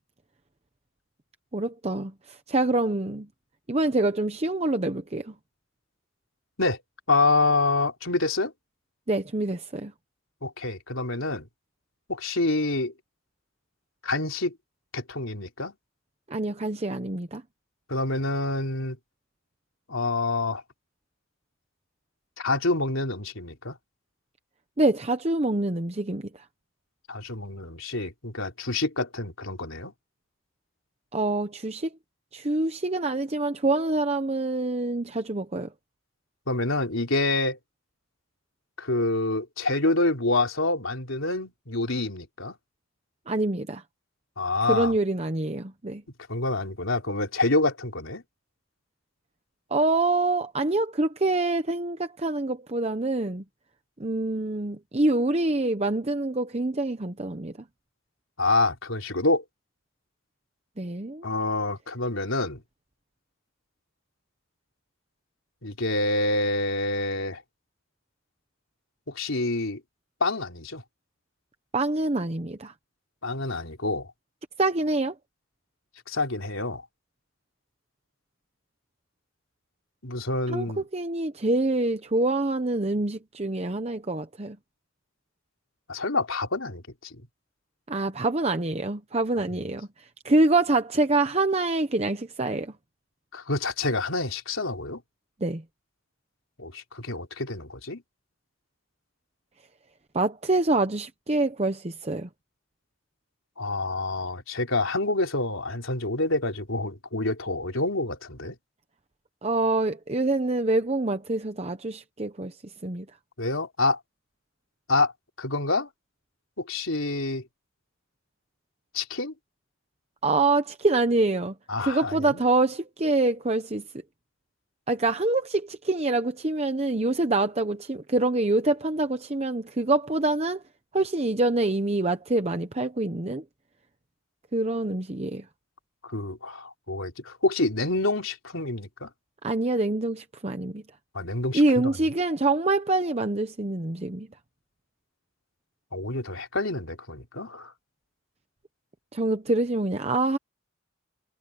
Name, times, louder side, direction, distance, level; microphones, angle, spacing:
voice 1, 1.5-3.3 3.7-5.3 9.1-9.9 16.3-17.4 24.8-26.5 31.1-31.9 32.3-35.7 43.3-43.8 44.7-46.0 49.7-53.4 54.0-57.6 60.8-61.3 71.7-72.7 74.6-75.2 80.5-84.6 87.9-92.7 95.4-95.6 100.1-102.3 109.4-113.1 120.2-121.5 121.8-123.9 124.9-130.6 130.9-133.4 134.5-135.5 139.4-140.8 141.5-144.3 149.1-150.4, right 2 dB, 30° right, 0.9 m, -26 dB
voice 2, 7.1-8.5 10.4-11.5 12.1-12.9 14.0-14.5 14.9-15.7 17.9-19.0 19.9-20.6 22.4-23.8 27.1-29.9 36.5-37.6 38.8-42.6 44.4-44.9 46.3-48.2 58.4-59.4 61.2-62.6 65.6-67.4 69.1-69.8 70.2-70.8 73.2-74.1 76.1-76.8 80.0-80.8 85.9-86.8 93.3-95.0 96.6-98.0 103.6-108.6 113.4-114.0 114.9-115.1 115.4-115.9 116.6-117.4 118.9-119.3 121.7-122.4 136.0-139.1 141.1-141.6 145.9-147.7, left 2 dB, 80° left, 3.6 m, -27 dB
head